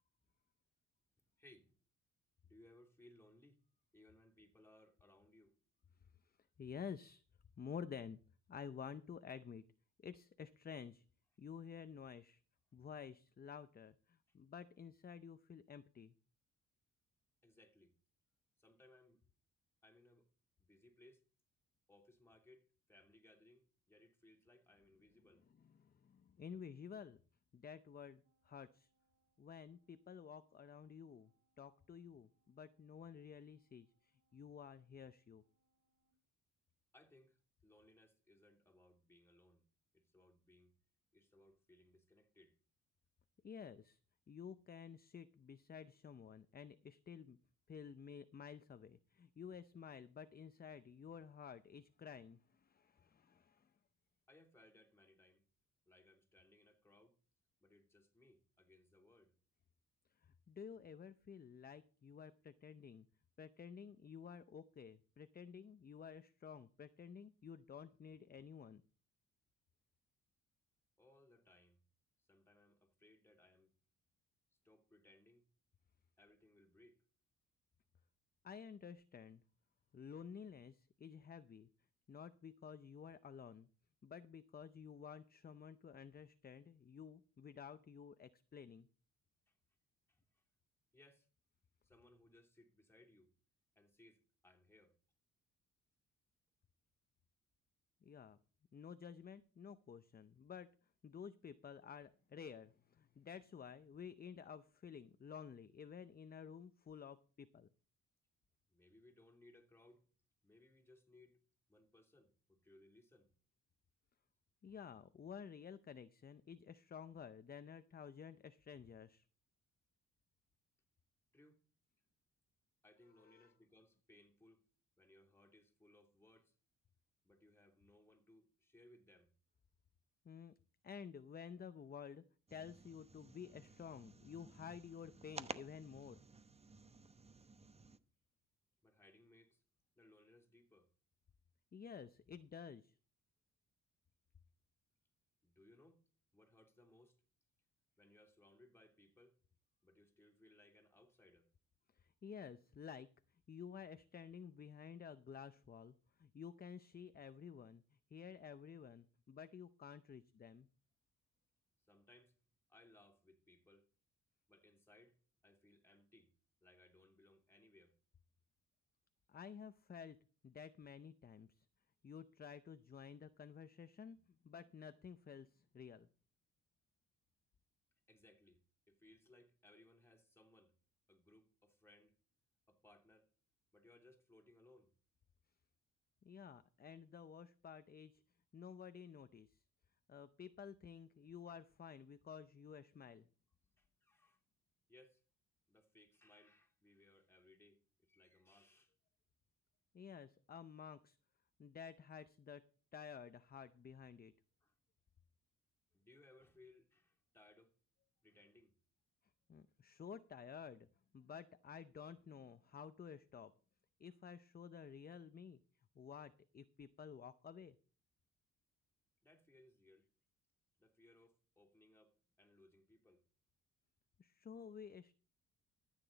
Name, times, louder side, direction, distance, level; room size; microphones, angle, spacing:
voice 1, 1.4-1.7 2.4-3.6 3.9-5.5 17.4-17.9 18.6-19.2 19.8-20.3 20.6-21.2 21.9-25.5 36.9-39.7 39.9-40.7 41.1-42.5 54.3-55.4 55.9-57.2 57.6-59.3 71.0-71.8 72.3-73.7 74.6-75.5 76.2-77.0 89.5-89.6 90.1-90.4 90.9-91.3 91.8-93.3 93.7-94.9 108.7-110.0 110.4-111.4 111.7-113.3 121.3-121.6 122.8-124.6 125.0-126.5 127.2-129.3 138.8-139.6 140.0-140.9 145.4-146.0 146.3-147.2 148.0-149.3 149.8-151.5 161.8-162.3 162.7-163.9 164.5-165.2 165.4-166.3 166.6-167.9 178.1-178.6 178.9-180.7 181.1-182.1 182.7-183.3 183.7-184.9 193.8-194.4 194.9-195.2 195.7-198.9 204.6-204.7 205.9-207.7 208.2-208.7 219.2-220.0 220.8-223.2, left 1 dB, 10° left, 3.0 m, -67 dB
voice 2, 6.6-7.2 7.6-8.2 8.5-9.7 10.0-11.0 11.4-12.4 12.7-16.1 25.8-27.2 27.5-28.9 29.4-31.3 31.6-35.4 43.4-44.0 44.3-47.4 47.7-53.7 60.5-63.1 63.4-68.8 78.4-79.4 79.9-81.7 82.1-83.7 84.0-88.9 98.0-98.4 98.7-100.7 101.0-107.7 114.6-119.2 123.2-123.5 130.3-130.5 130.8-132.2 132.5-136.2 141.7-142.9 152.2-153.1 153.5-157.8 158.1-160.7 169.3-170.2 170.4-171.7 172.0-174.2 174.4-176.1 186.2-188.2 188.5-189.6 190.1-193.3 199.9-201.2 201.6-202.6 202.9-204.3 209.5-210.9 211.1-213.5 214.0-215.6 216.0-217.8 224.2-225.1, left 7 dB, 30° left, 0.6 m, -52 dB
sound 1, 28.2-36.1, right 2 dB, 75° right, 2.3 m, -87 dB
sound 2, 132.5-138.0, right 4 dB, 20° right, 0.9 m, -55 dB
14.0 x 9.0 x 4.0 m
cardioid pair, 90°, 30 cm